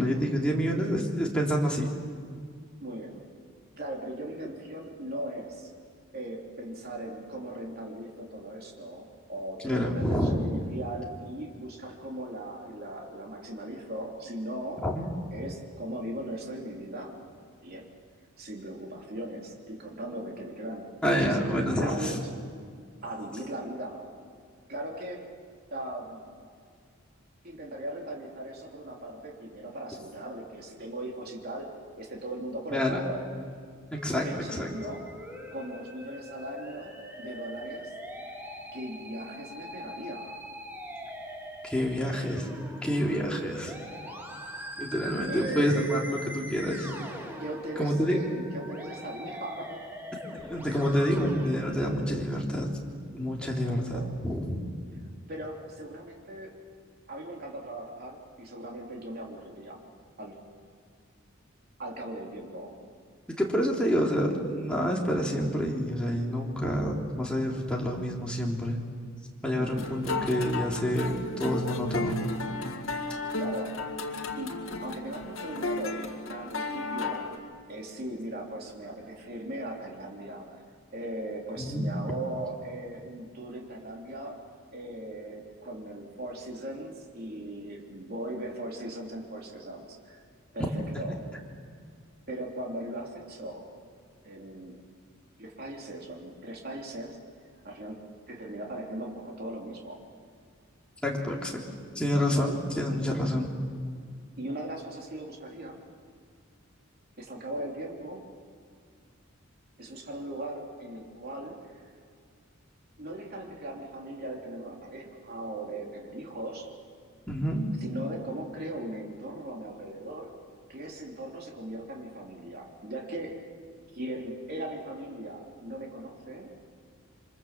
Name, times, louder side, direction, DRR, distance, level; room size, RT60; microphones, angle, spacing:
voice 1, 0.0-1.9 9.6-10.4 14.8-15.1 21.0-22.1 32.7-33.0 34.0-34.7 41.6-42.5 42.8-43.7 44.8-46.9 47.8-48.3 50.3-52.7 53.1-54.7 63.4-68.8 69.4-72.2 81.6-81.9 101.0-101.6 102.0-103.5 117.3-117.7, equal, 5° left, -2 dB, 3.5 m, -28 dB
voice 2, 2.8-3.3 3.8-5.7 6.1-14.8 15.3-17.2 17.6-17.9 18.4-22.3 23.0-24.1 24.7-25.3 25.7-26.5 27.4-33.3 34.2-35.1 35.5-37.9 38.7-40.4 45.3-45.7 47.4-49.8 53.4-54.1 55.3-56.6 57.1-59.8 60.2-60.4 61.8-62.7 69.5-70.0 73.4-73.8 74.4-77.3 77.7-80.6 80.9-84.4 84.7-90.2 90.5-91.2 92.3-93.7 94.2-94.8 95.4-97.2 97.6-100.0 104.4-105.8 107.2-108.3 109.8-111.7 113.0-116.7 117.8-120.3 120.7-123.4 123.9-126.5, right 1 dB, 50° right, -1 dB, 3.4 m, -38 dB
Musical instrument, 33.9-51.9, equal, 10° right, 2.6 m, -42 dB
sound 1, 69.7-77.4, left 3 dB, 80° left, 2.2 m, -34 dB
27.5 x 25.0 x 7.5 m, 2.1 s
head